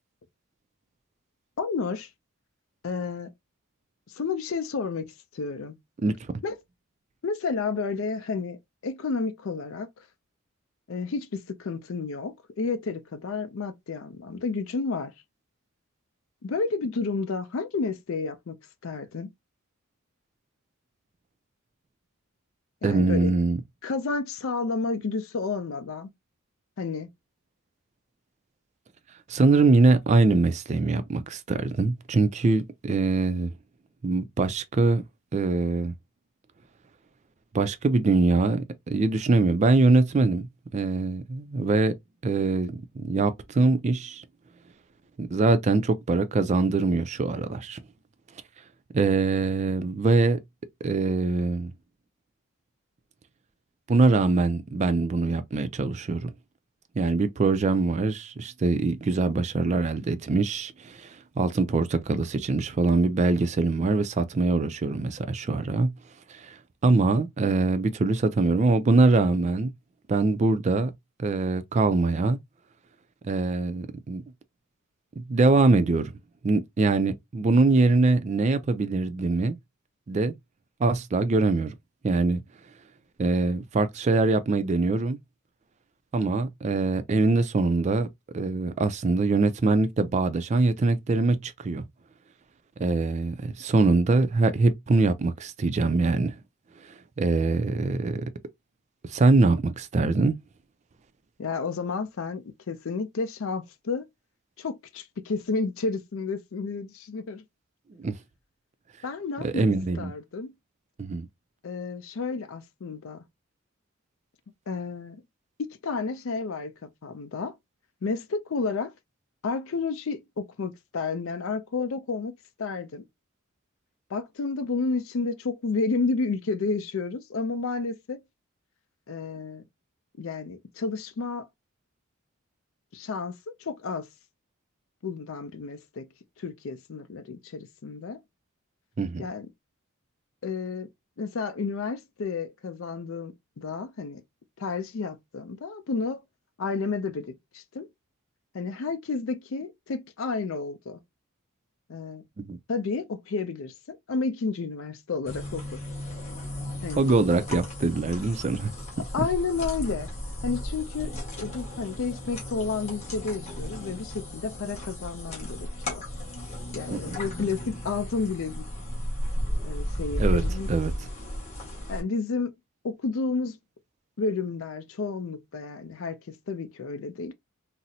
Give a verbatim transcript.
Onur, e, sana bir şey sormak istiyorum. Lütfen. Me- Mesela böyle hani ekonomik olarak e, hiçbir sıkıntın yok. Yeteri kadar maddi anlamda gücün var. Böyle bir durumda hangi mesleği yapmak isterdin? Yani böyle Em, kazanç sağlama güdüsü olmadan hani Sanırım yine aynı mesleğimi yapmak isterdim. Çünkü e, başka e, başka bir dünyayı düşünemiyorum. Ben yönetmenim E, ve e, yaptığım iş zaten çok para kazandırmıyor şu aralar. E, ve e, buna rağmen ben bunu yapmaya çalışıyorum. Yani bir projem var, işte güzel başarılar elde etmiş, Altın Portakalı seçilmiş falan bir belgeselim var ve satmaya uğraşıyorum mesela şu ara. Ama e, bir türlü satamıyorum ama buna rağmen ben burada e, kalmaya e, devam ediyorum. N- Yani bunun yerine ne yapabilirdimi de asla göremiyorum. Yani e, farklı şeyler yapmayı deniyorum. Ama e, eninde sonunda e, aslında yönetmenlikle bağdaşan yeteneklerime çıkıyor. E, sonunda he- hep bunu yapmak isteyeceğim yani. E, Sen ne yapmak isterdin? ya o zaman sen kesinlikle şanslı çok küçük bir kesimin içerisindesin diye düşünüyorum. Ben ne E, yapmak Emin değilim. isterdim? Hı hı. Ee, şöyle aslında Ee, iki tane şey var kafamda. Meslek olarak arkeoloji okumak isterdim. Yani arkeolog olmak isterdim. Baktığımda bunun içinde çok verimli bir ülkede yaşıyoruz. Ama maalesef ee, yani çalışma şansı çok az bulunan bir meslek Türkiye sınırları içerisinde. Hı hı. Yani ee, mesela üniversite kazandığımda hani tercih yaptığımda bunu aileme de belirtmiştim. Hani herkesteki tepki aynı oldu. Ee, Hı hı. tabii okuyabilirsin ama ikinci üniversite olarak oku. Hani Hobi olarak yap dediler değil mi sana? aynen öyle. Hani çünkü biz hani gelişmekte olan bir ülkede yaşıyoruz ve bir şekilde para kazanman gerekiyor. Yani bu klasik altın bilezik e, şeyi. Evet, Hani evet. yani bizim okuduğumuz bölümler çoğunlukla yani herkes tabii ki öyle değil.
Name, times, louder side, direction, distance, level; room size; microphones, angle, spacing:
voice 1, 1.6-2.1 2.8-3.3 4.2-5.8 6.4-6.5 7.2-8.6 8.8-10.0 10.9-15.1 16.4-18.6 18.8-19.3 22.8-23.4 23.8-26.1 26.8-27.1 101.4-104.1 104.6-107.4 109.0-109.7 109.9-110.5 111.6-113.2 114.7-115.2 115.7-117.5 118.0-118.9 119.4-122.3 122.6-123.0 124.1-128.2 129.1-129.6 130.2-131.5 132.9-133.3 133.6-134.1 135.0-136.1 136.4-138.2 139.2-139.5 140.4-140.9 141.2-144.2 144.6-146.2 146.6-147.9 148.5-151.0 151.9-152.2 152.7-155.8 156.8-157.1 159.1-160.1 160.4-161.1 161.4-166.0 166.7-168.7 169.6-170.7 171.9-172.5 172.8-173.6 174.2-177.3, left 4 dB, 70° left, 0.5 m, -31 dB
voice 2, 6.0-6.3 22.8-23.6 29.3-33.5 34.0-35.0 35.3-35.9 37.5-41.9 42.2-44.2 45.2-47.8 48.9-50.4 50.8-51.7 53.9-56.3 57.0-65.9 66.3-69.7 70.1-70.9 71.2-72.4 73.2-74.2 75.2-76.1 76.4-79.6 80.1-80.3 80.8-81.7 82.0-82.4 83.2-85.2 86.1-88.1 88.3-91.8 92.8-96.4 96.8-98.2 99.1-100.4 108.0-108.2 109.4-110.1 111.0-111.3 139.0-139.3 152.4-152.6 157.0-158.7 166.9-167.2 170.2-170.9, right 3 dB, 30° right, 0.3 m, -23 dB
sound 1, 155.3-172.0, equal, 30° left, 1.3 m, -34 dB
4.0 x 2.0 x 2.7 m
head